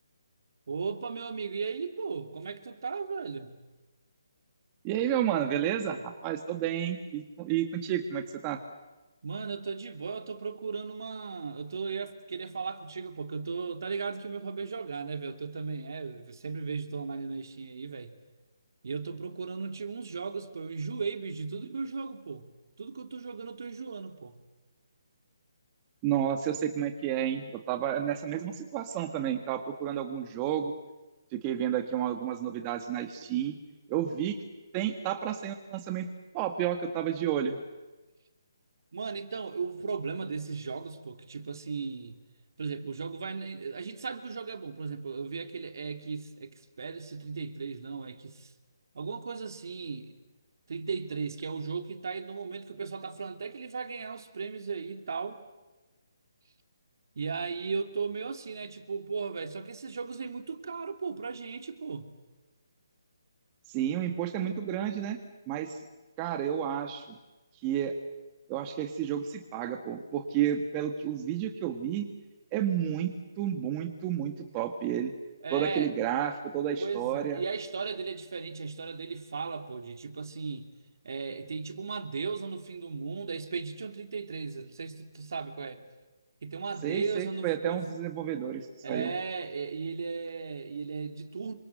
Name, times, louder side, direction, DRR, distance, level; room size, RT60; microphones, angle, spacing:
voice 1, 0.7-3.6 9.2-18.2 18.8-22.4 22.8-24.4 38.9-42.2 42.6-48.5 48.9-50.1 50.7-55.4 57.1-62.1 75.4-75.9 76.8-80.7 81.0-85.8 86.4-87.9 88.8-91.5, right 5 dB, 60° right, 8 dB, 2.8 m, -36 dB
voice 2, 4.8-8.6 26.0-30.7 31.3-33.5 33.9-34.4 34.7-36.1 36.3-37.6 63.7-65.2 65.5-65.8 66.2-67.2 67.6-68.0 68.5-72.1 72.5-75.1 75.5-77.4 86.8-89.1, right 10 dB, 20° right, 6 dB, 1.7 m, -31 dB
28.0 x 25.5 x 7.9 m, 1.1 s
hypercardioid pair, 165°, 2 cm